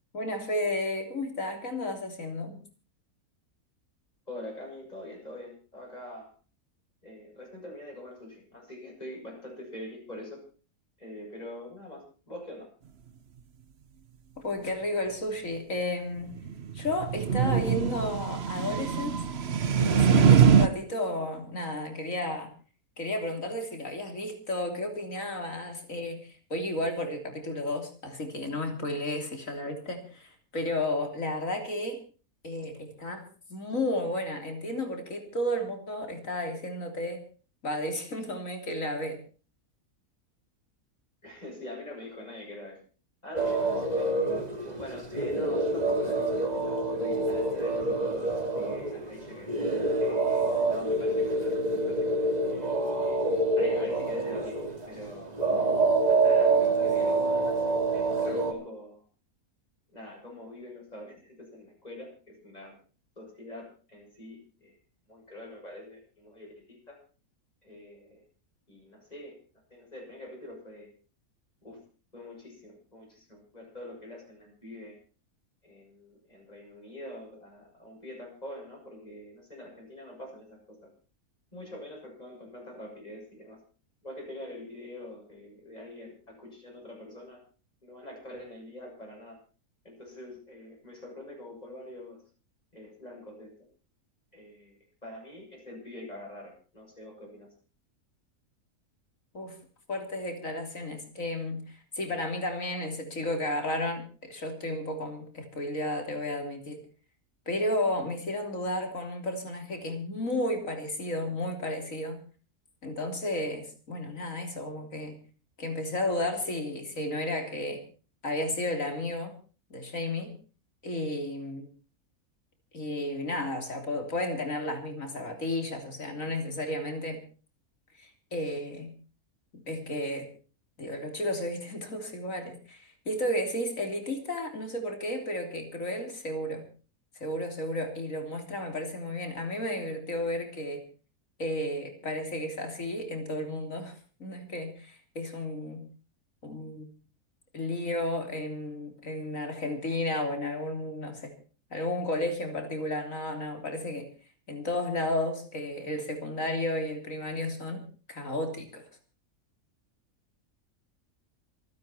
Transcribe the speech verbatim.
Buena Fede, ¿cómo estás? ¿Qué andas haciendo? Hola Cami, todo bien, todo bien. Estaba acá, eh, recién terminé de comer sushi, así que estoy bastante feliz por eso. Eh, pero nada más, ¿vos qué onda? Uy, qué rico el sushi. Eh, yo estaba viendo Adolescence, así que hace un ratito, nada, quería, quería preguntarte si lo habías visto, qué opinabas. Eh, voy igual por el capítulo dos, así que no me spoilees si ya la viste. Pero la verdad que eh, está muy buena. Entiendo por qué todo el mundo estaba diciéndote, va diciéndome que la ve. Sí, a mí no me dijo nadie que era eso. Ah, no, mirá, pensé que... Bueno, eh, no, yo tampoco la he visto, pero estoy a la espera de que llegue esa ficha que me dijiste. No, me parece excelente, me parece excelente. Eh, a ver, a ver si querés ver lo mismo, pero hasta me gustaría eh, mostrar un poco, nada, cómo viven los adolescentes en la escuela, que es una sociedad en sí eh, muy cruel, me parece, y muy elitista. Eh, y no sé, no sé, no sé, el primer capítulo fue, uf, fue muchísimo, fue muchísimo. Ver todo lo que le hacen al pibe en, en Reino Unido, a, a un pibe tan joven, ¿no? Porque, no sé, en Argentina no pasan esas cosas. Mucho menos actúan con tanta rapidez y demás. Vos que tengan el video de, de alguien acuchillando a otra persona, no van a actuar en el día para nada. Entonces, eh, me sorprende como por varios eh, flancos de esto. Eh, para mí es el pibe que agarraron. No sé vos qué opinás. Uf, fuertes declaraciones. Em, sí, para mí también ese chico que agarraron, yo estoy un poco spoileada, te voy a admitir, pero me hicieron dudar con un personaje que es muy parecido, muy parecido. Entonces, bueno, nada, eso, como que, que empecé a dudar si, si no era que había sido el amigo de Jamie y, y nada, o sea, pu- pueden tener las mismas zapatillas, o sea, no necesariamente... eh, es que, digo, los chicos se visten todos iguales. Y esto que decís, elitista, no sé por qué, pero que cruel, seguro. Seguro, seguro. Y lo muestra, me parece muy bien. A mí me divirtió ver que eh, parece que es así en todo el mundo. No es que es un, un lío en, en Argentina o en algún, no sé, algún colegio en particular. No, no, parece que en todos lados eh, el secundario y el primario son caóticos.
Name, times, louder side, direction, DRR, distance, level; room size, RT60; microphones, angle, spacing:
voice 1, 0.1-2.6 14.4-16.3 16.7-19.2 19.8-22.5 23.0-32.0 32.4-33.2 33.5-37.2 37.6-39.2 99.3-99.6 99.9-106.8 107.5-112.2 112.8-115.2 115.6-117.8 118.2-119.4 119.7-120.3 120.8-121.7 122.7-127.2 128.0-128.9 129.5-130.3 130.8-136.6 137.2-140.8 141.4-145.8 146.4-146.8 147.5-151.3 151.7-154.1 154.5-157.8 158.1-158.8, left 1 dB, 60° left, 5 dB, 3.7 m, -33 dB
voice 2, 4.3-6.3 7.0-10.4 11.0-12.7 41.2-42.8 43.2-44.1 44.6-49.5 50.0-51.6 51.9-52.3 53.0-55.4 56.1-57.3 57.7-59.0 59.9-62.8 63.2-64.7 65.1-67.0 67.6-68.2 68.7-69.4 69.7-70.9 71.6-71.9 72.1-75.0 75.6-80.9 81.5-83.6 84.0-87.4 87.8-89.4 89.8-92.2 92.7-93.5 94.3-97.5, left 1 dB, 25° left, 0 dB, 7.8 m, -44 dB
sound 1, 16.4-20.7, right 7 dB, 50° right, 1.2 m, -23 dB
sound 2, 43.3-58.5, right 2 dB, 25° right, 2.7 m, -27 dB
27.0 x 9.6 x 4.4 m, 0.38 s
omnidirectional pair, 1.5 m